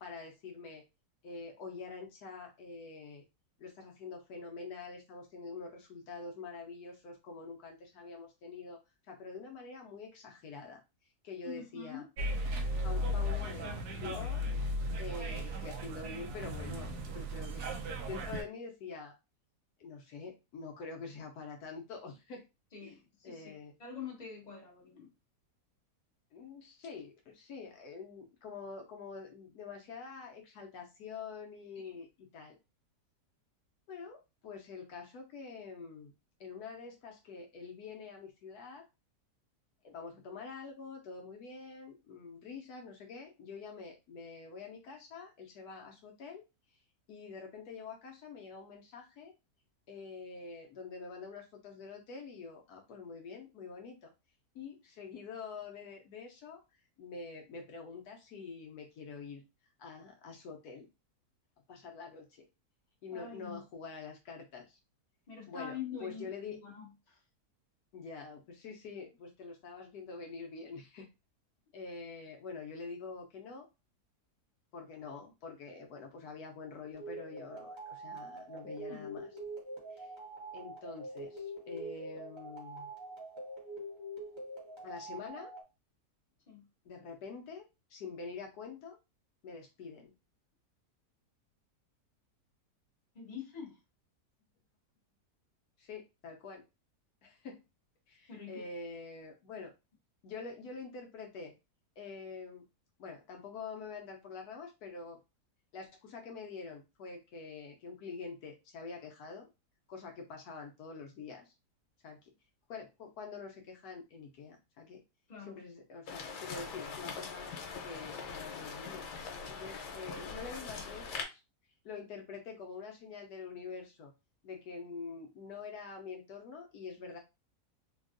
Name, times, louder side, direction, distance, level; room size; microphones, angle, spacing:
voice 1, 0.0-0.8 1.2-3.2 3.6-10.8 11.2-12.1 12.8-14.4 15.0-19.2 19.8-22.4 22.8-23.0 23.2-23.7 26.3-32.6 33.9-36.1 36.4-38.9 39.8-46.4 47.1-49.3 49.9-54.1 54.5-59.4 59.8-60.9 61.7-62.5 63.0-64.8 65.5-66.6 67.9-71.1 71.7-73.7 74.7-79.3 79.9-80.1 80.5-82.9 84.8-85.5 86.8-89.0 89.4-90.1 95.8-96.6 97.2-97.6 98.1-99.7 100.2-101.6 102.0-102.6 103.0-105.2 105.7-109.5 109.9-111.5 112.0-112.3 112.7-115.0 115.5-117.5 117.8-119.1 119.5-121.4 121.8-124.1 124.4-127.2, left 4 dB, 75° left, 1.1 m, -46 dB
voice 2, 11.4-12.0 22.7-23.5 23.8-25.1 31.8-32.0 63.1-63.6 65.3-67.2 78.9-79.1 86.5-86.7 93.1-93.8 98.3-98.7 115.3-115.6, left 7 dB, 30° left, 1.0 m, -45 dB
sound 1, 12.2-18.4, equal, 75° right, 1.2 m, -36 dB
sound 2, 76.9-85.6, right 1 dB, 20° right, 0.9 m, -45 dB
sound 3, 116.1-121.2, left 5 dB, 90° left, 1.4 m, -42 dB
3.4 x 2.3 x 2.5 m
omnidirectional pair, 1.7 m